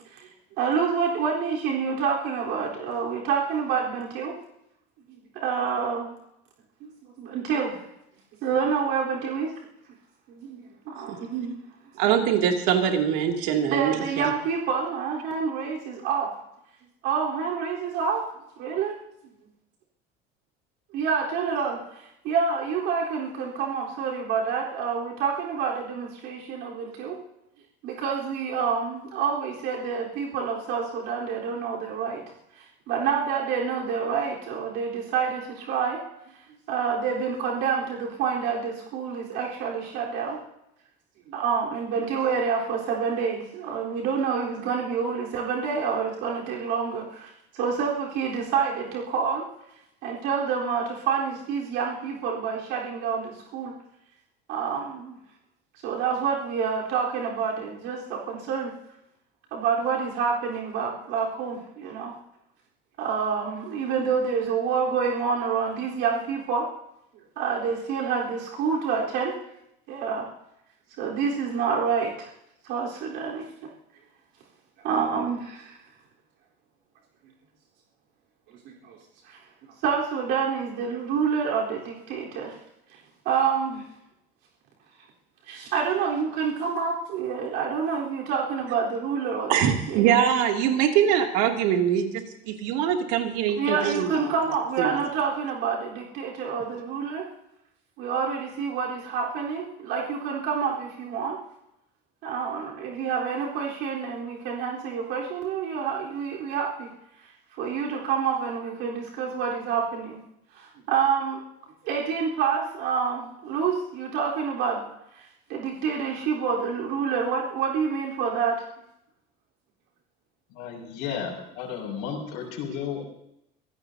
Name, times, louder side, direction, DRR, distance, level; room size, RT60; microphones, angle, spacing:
voice 1, 0.6-4.4 5.3-6.1 7.0-7.8 8.4-9.5 10.3-11.5 13.6-16.3 17.0-18.2 18.6-18.9 20.9-27.2 27.8-32.2 32.6-36.0 36.7-40.4 41.3-49.4 50.0-53.7 54.5-55.2 55.8-58.7 59.5-62.1 63.0-66.7 67.4-69.4 69.9-70.3 71.0-72.3 72.6-73.5 74.8-75.8 78.6-79.0 79.3-79.4 79.8-82.6 83.2-83.9 85.5-89.6 89.9-90.2 93.5-97.3 98.0-101.4 102.2-106.9 107.2-110.2 110.5-111.4 111.8-114.8 115.1-118.6, right 6 dB, 70° right, -3 dB, 4.0 m, -28 dB
voice 2, 12.0-14.0 89.5-94.3 94.8-95.0, right 9 dB, 90° right, 2 dB, 2.7 m, -23 dB
voice 3, 120.5-123.0, left 7 dB, 85° left, -2 dB, 6.0 m, -33 dB
26.5 x 17.0 x 2.8 m, 0.81 s
cardioid pair, 165°, 19 cm